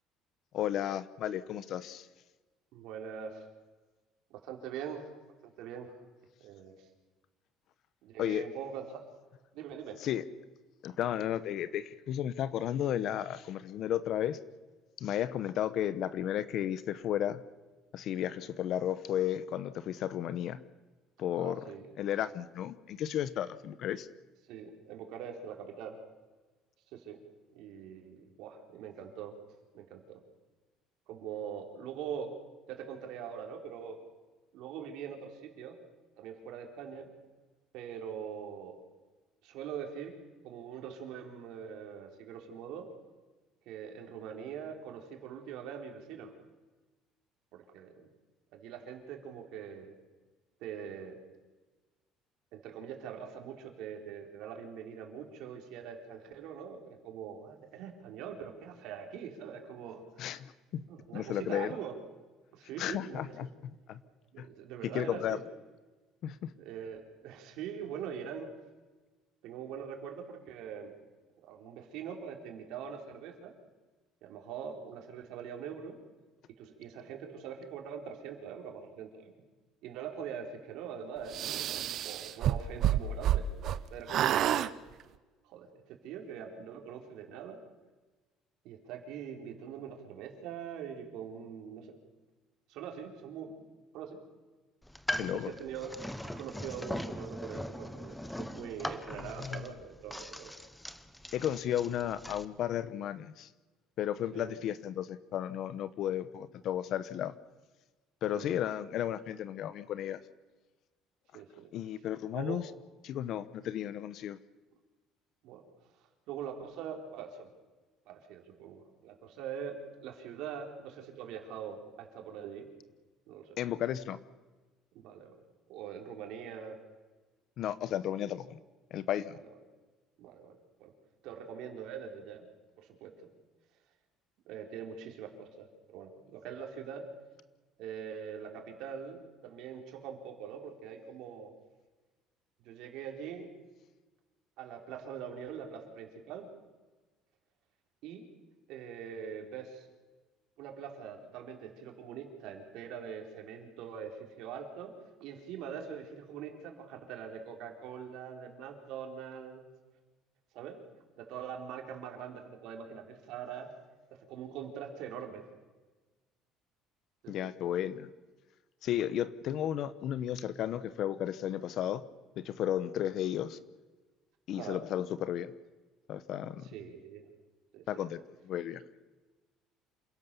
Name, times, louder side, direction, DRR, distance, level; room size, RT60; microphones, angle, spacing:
voice 1, 0.5-2.1 8.2-8.4 10.0-10.2 10.8-14.4 15.0-17.4 17.9-20.6 21.2-21.6 22.0-24.1 60.2-60.8 61.1-61.7 62.8-63.5 63.9-64.0 64.4-64.5 64.8-65.4 66.2-66.5 95.2-95.5 99.1-99.6 101.3-103.5 104.0-107.4 108.2-110.2 111.7-112.6 113.0-114.4 123.6-124.2 127.6-128.6 128.9-129.4 167.3-168.1 168.8-172.0 172.4-173.6 174.5-175.5 176.1-176.7 177.9-178.8, left 11 dB, 50° left, 15 dB, 1.0 m, -33 dB
voice 2, 2.7-3.5 4.3-5.1 5.4-5.9 6.4-6.8 8.0-9.0 9.5-10.1 21.3-21.9 24.5-26.0 26.9-27.2 27.5-29.4 29.7-30.2 31.1-32.3 32.7-34.0 34.5-35.8 36.2-37.1 37.7-38.8 39.4-40.2 40.4-42.9 43.7-46.3 47.5-48.1 48.5-49.9 50.6-51.2 52.5-60.0 60.9-61.9 62.5-63.2 64.3-65.4 66.6-68.5 69.4-70.9 71.4-73.5 74.2-76.0 76.6-79.3 79.8-83.5 83.7-84.6 85.4-87.6 88.6-92.0 92.7-93.5 93.9-94.2 95.2-95.9 96.2-100.5 104.3-104.6 108.3-108.6 111.3-111.7 112.3-112.6 115.4-115.6 116.3-117.5 118.1-122.7 123.3-123.6 124.9-125.4 125.7-126.8 129.3-129.6 130.2-130.9 131.2-132.5 132.8-133.3 134.5-137.1 137.8-141.5 142.6-143.5 144.6-146.5 148.0-148.3 148.7-149.9 150.6-154.9 155.2-159.7 160.5-160.8 161.2-163.7 164.1-165.5 167.2-167.5 174.6-174.8 176.7-177.2 177.7-178.1, right 7 dB, 70° right, 3 dB, 4.0 m, -43 dB
sound 1, 81.3-83.8 84.1-84.7, right 11 dB, 50° right, 0.8 m, -29 dB
sound 2, 94.8-102.5, left 1 dB, 5° left, 0.9 m, -40 dB
27.5 x 17.0 x 7.0 m, 1.3 s
cardioid pair, 155°, 0 cm